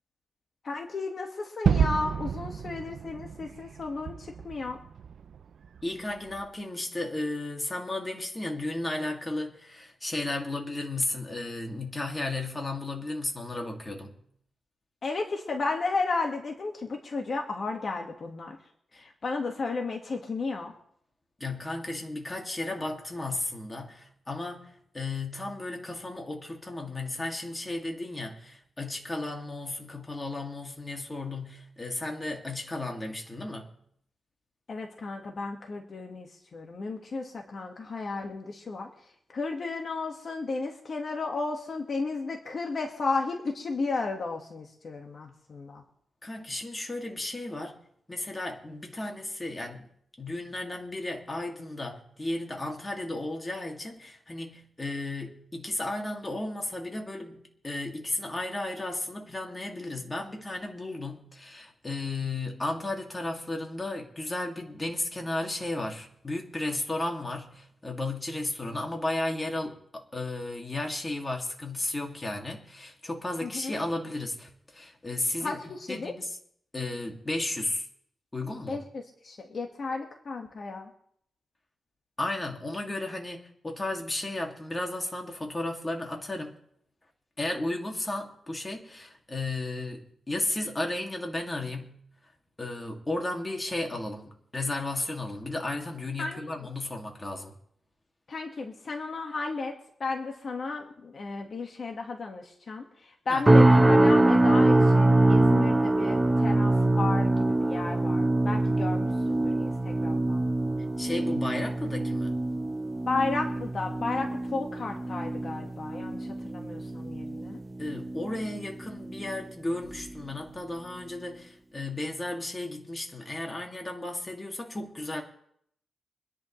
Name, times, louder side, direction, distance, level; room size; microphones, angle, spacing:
voice 1, 0.6-4.8 15.0-18.6 18.9-20.7 34.7-45.8 73.4-73.7 75.4-76.1 78.7-80.9 96.2-96.4 98.3-99.7 100.0-110.4 113.1-117.6, left 3 dB, 50° left, 1.8 m, -33 dB
Gunshot gunfire / Fireworks / Boom, 1.6-6.4, right 7 dB, 70° right, 0.5 m, -30 dB
voice 2, 5.8-14.1 18.9-19.0 21.4-33.7 46.2-47.8 48.1-49.9 50.2-75.6 75.9-76.4 76.7-77.9 78.3-78.8 82.2-86.6 87.4-92.0 92.6-97.5 103.3-103.4 111.0-112.3 117.8-125.2, left 2 dB, 20° left, 2.6 m, -34 dB
sound 1, 103.5-118.7 119.0-119.4 119.9-120.1, right 2 dB, 15° right, 1.0 m, -24 dB
25.0 x 11.0 x 3.3 m
cardioid pair, 90°, 0 cm